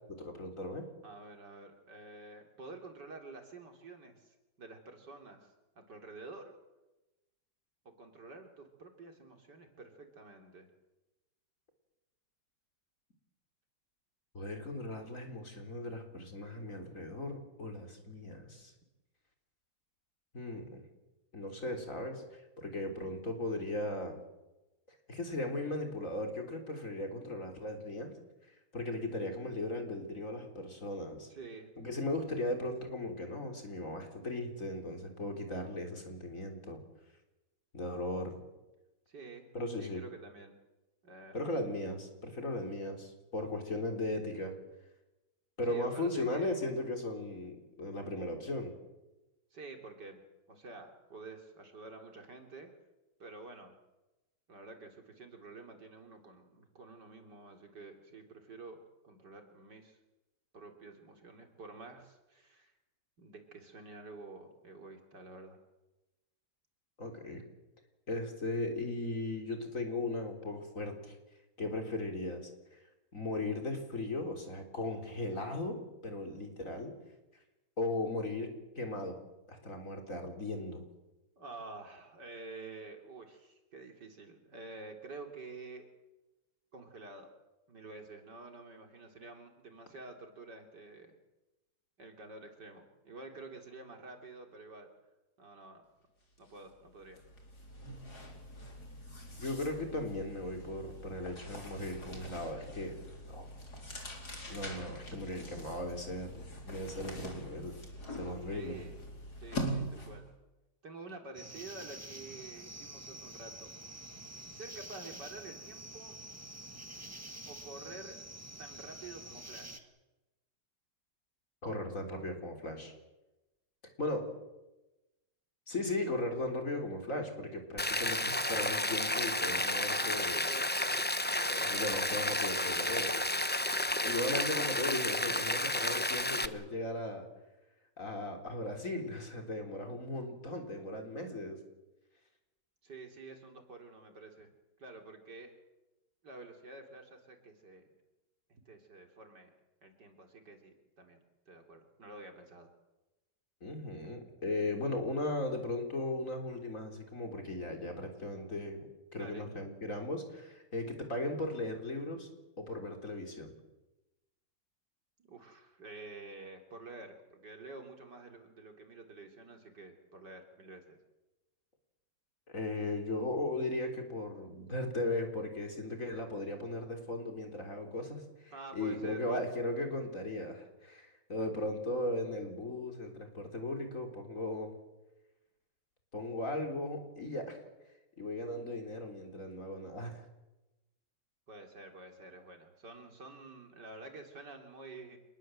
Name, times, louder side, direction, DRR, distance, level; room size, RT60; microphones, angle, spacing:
voice 1, 0.2-0.9 14.3-18.7 20.3-20.8 21.3-22.2 22.6-24.2 25.1-28.1 28.7-31.3 31.8-36.8 37.7-38.4 39.5-40.0 41.3-44.5 45.6-48.7 67.0-67.4 68.1-71.2 71.6-72.5 73.1-76.9 77.8-79.2 79.5-80.8 99.4-102.9 103.2-103.5 104.5-107.8 108.2-108.8 121.6-122.9 124.0-124.3 125.7-130.4 131.5-133.2 134.0-137.3 138.0-141.6 153.6-158.9 159.1-162.3 162.6-163.6 172.5-184.7 186.1-187.6 188.2-190.2, left 2 dB, 45° left, 3 dB, 4.2 m, -37 dB
voice 2, 1.0-5.5 5.8-6.5 7.9-10.7 31.3-31.7 39.1-39.5 39.8-40.6 41.0-41.4 45.7-46.6 49.5-50.2 50.5-52.7 53.2-53.7 54.5-60.0 60.5-62.7 63.2-65.6 81.4-85.9 86.7-87.3 87.7-91.1 92.0-94.9 95.4-95.9 96.4-97.2 108.5-109.0 109.4-110.2 110.8-113.7 114.5-116.2 117.5-118.2 118.6-119.9 129.9-131.0 131.3-131.8 134.0-134.4 142.8-144.5 144.8-145.5 146.2-147.9 148.7-149.5 149.8-152.7 159.1-159.5 165.2-171.0 178.5-179.3 191.5-195.2, right 3 dB, 70° right, 4 dB, 4.1 m, -49 dB
sound 1, 96.4-96.6 96.9-110.3, equal, 60° left, 4.7 m, -43 dB
sound 2, 111.3-119.8, right 1 dB, 10° right, 1.6 m, -48 dB
Rain, 127.8-136.5, left 1 dB, 10° left, 0.4 m, -32 dB
27.0 x 20.5 x 7.8 m, 1.0 s
omnidirectional pair, 1.9 m